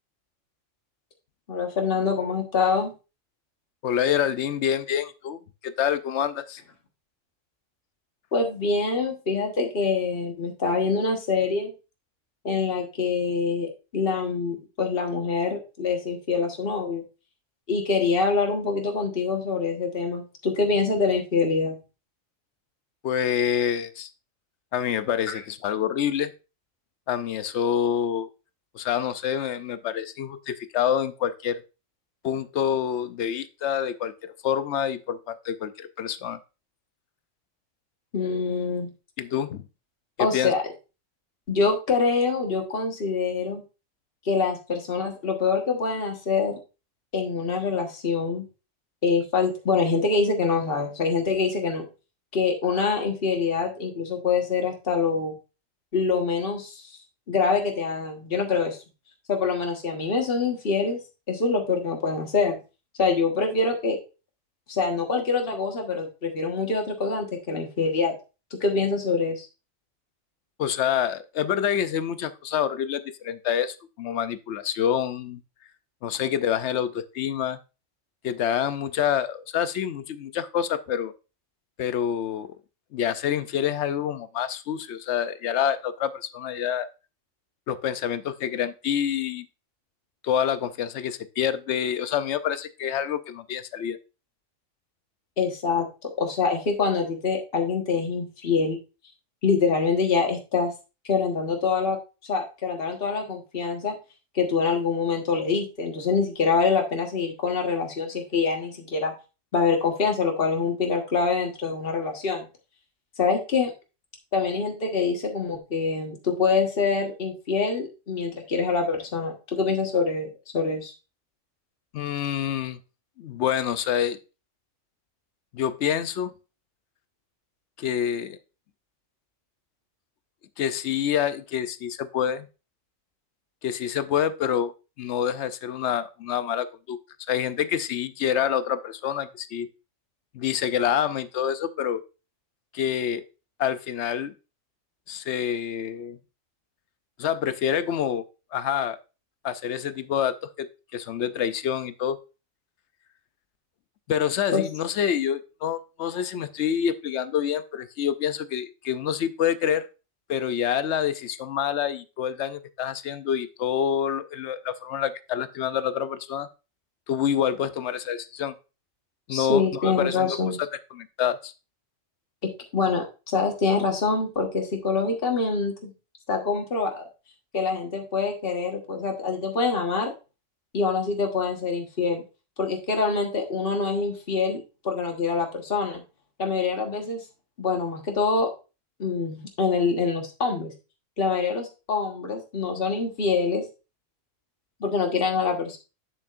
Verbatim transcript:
Hola Fernando, ¿cómo has estado? Hola Geraldine, bien, bien. ¿Y tú? ¿Qué tal? ¿Cómo andas? Pues bien, fíjate que me estaba viendo una serie en la que la, pues la mujer le es infiel a su novio y quería hablar un poquito contigo sobre ese tema. ¿Tú qué piensas de la infidelidad? Pues a mí me parece que es algo horrible. A mí eso, o sea, no sé, me, me parece injustificado en cualquier punto de vista, de cualquier forma y por parte de cualquier persona. Mm, ¿Y tú? ¿Qué o piensas? sea, yo creo, yo considero que las personas, lo peor que pueden hacer en una relación es fal- bueno, hay gente que dice que no, ¿sabes? O sea, hay gente que dice que no, que una infidelidad incluso puede ser hasta lo, lo menos grave que te hagan. Yo no creo eso. O sea, por lo menos si a mí me son infieles, eso es lo peor que me pueden hacer. O sea, yo prefiero que, o sea, no cualquier otra cosa, pero prefiero muchas otras cosas antes que la infidelidad. ¿Tú qué piensas sobre eso? O sea, es verdad que sí hay muchas cosas horribles diferentes a eso, como manipulación, no sé, que te bajen la autoestima, que te hagan muchas, o sea, sí, muchas, muchas cosas, pero, pero ya ser infiel es algo como más sucio, o sea, ya la, la otra persona, ya los pensamientos que crea en ti, toda la confianza que se pierde, o sea, a mí me parece que es algo que no tiene salida. Exacto, o sea, es que cuando a ti te, alguien te es infiel, literalmente ya estás quebrantando toda la, o sea, quebrantaron toda la confianza que tú en algún momento le diste. Entonces ni siquiera vale la pena seguir con la relación si es que ya ni siquiera va a haber confianza, lo cual es un pilar clave dentro de una relación. ¿Sabes qué? También hay gente que dice como que tú puedes ser infiel mientras quieres a la persona. ¿Tú qué piensas sobre, sobre eso? Mm, bueno, o sea, yo pienso que, que sí, hay- que sí se puede que sí se puede, pero no deja de ser una, una mala conducta. O sea, hay gente que sí quiere a la otra persona, que sí dice que la ama y todo eso, pero que al final se, o sea, prefiere como, ajá, hacer ese tipo de actos que, que son de traición y todo. Pero, o sea, sí, no Pues sé, yo no, no sé si me estoy explicando bien, pero es que yo pienso que, que uno sí puede creer, pero ya la decisión mala y todo el daño que estás haciendo y toda la forma en la que estás lastimando a la otra persona, tú igual puedes tomar esa decisión. No, sí, no me tienes parecen dos razón. cosas desconectadas. Es que, bueno, sabes, tienes razón, porque psicológicamente está comprobado que la gente puede querer, pues a, a ti te pueden amar y aún así te pueden ser infiel, porque es que realmente uno no es infiel porque no quiere a la persona. La mayoría de las veces, bueno, más que todo mm, en el- en los hombres, la mayoría de los hombres no son infieles porque no quieren a la persona.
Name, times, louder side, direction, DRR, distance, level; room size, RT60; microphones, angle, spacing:
voice 1, 1.5-2.9 8.3-11.7 12.4-17.0 17.7-21.8 38.1-38.9 40.2-40.6 41.5-43.6 44.2-46.6 47.1-48.4 49.0-51.9 52.3-55.3 55.9-56.9 57.3-58.8 59.3-61.0 61.3-62.6 63.0-64.0 64.7-68.1 68.6-69.5 95.4-98.8 99.4-100.7 101.1-102.0 102.3-103.9 104.3-109.1 109.5-112.5 113.2-113.7 114.3-120.9 154.5-154.6 169.3-170.6 172.4-175.9 176.3-177.0 177.5-180.1 180.7-182.2 182.6-186.0 186.4-187.2 187.6-188.5 189.0-190.7 191.2-193.6 194.8-195.8, left 4 dB, 45° left, 2 dB, 1.6 m, -25 dB
voice 2, 3.8-6.6 23.0-24.1 24.7-26.3 27.1-28.3 28.7-31.6 32.2-36.4 39.2-39.6 40.2-40.5 70.6-75.4 76.0-77.6 78.2-81.1 81.8-82.5 82.9-86.9 87.7-89.5 90.2-94.0 121.9-122.8 123.2-124.2 125.5-126.3 127.8-128.4 130.6-132.5 133.6-134.7 135.0-137.0 137.3-139.7 140.3-142.0 142.7-143.2 143.6-144.3 145.1-146.2 147.2-148.2 148.5-149.0 149.4-152.2 154.1-159.9 160.3-166.5 167.1-168.6 169.3-171.5, left 9 dB, 65° left, 14 dB, 0.8 m, -27 dB
8.5 x 7.1 x 2.5 m, 0.31 s
omnidirectional pair, 1.4 m